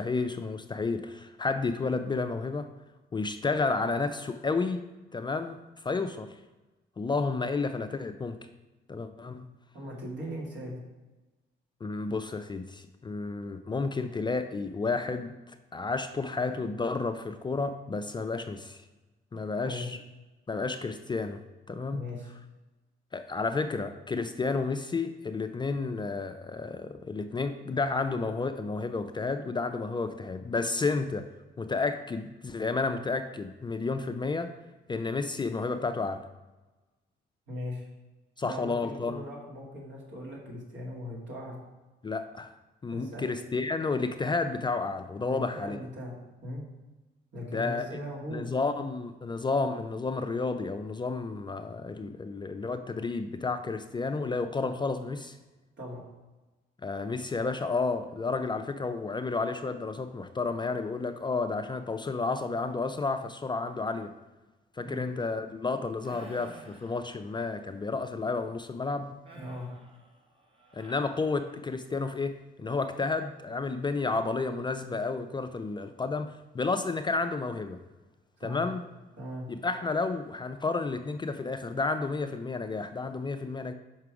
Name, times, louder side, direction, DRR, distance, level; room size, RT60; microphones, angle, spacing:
voice 1, 0.0-2.7 3.1-4.8 5.1-6.3 7.0-8.4 8.9-9.5 11.8-18.8 19.3-20.0 20.5-21.4 21.7-22.0 23.1-31.3 31.6-34.5 34.9-36.2 38.4-39.2 42.0-42.5 42.8-45.8 47.4-48.0 48.3-55.4 56.8-64.1 64.8-69.1 70.7-77.8 78.4-78.8 79.5-83.7, left 3 dB, 25° left, 8 dB, 0.4 m, -31 dB
voice 2, 9.7-10.8 19.3-19.9 21.9-22.3 37.5-37.9 38.4-41.6 42.9-43.2 45.2-46.2 46.4-46.7 47.3-48.5 55.8-56.0 64.8-65.0 69.3-69.7 78.4-78.7 79.2-79.5, left 1 dB, 65° right, -3 dB, 2.2 m, -39 dB
sound 1, 66.0-67.6 69.3-71.9, right 1 dB, 25° right, 1.0 m, -52 dB
5.9 x 4.7 x 4.8 m, 1.1 s
cardioid pair, 90°, 20 cm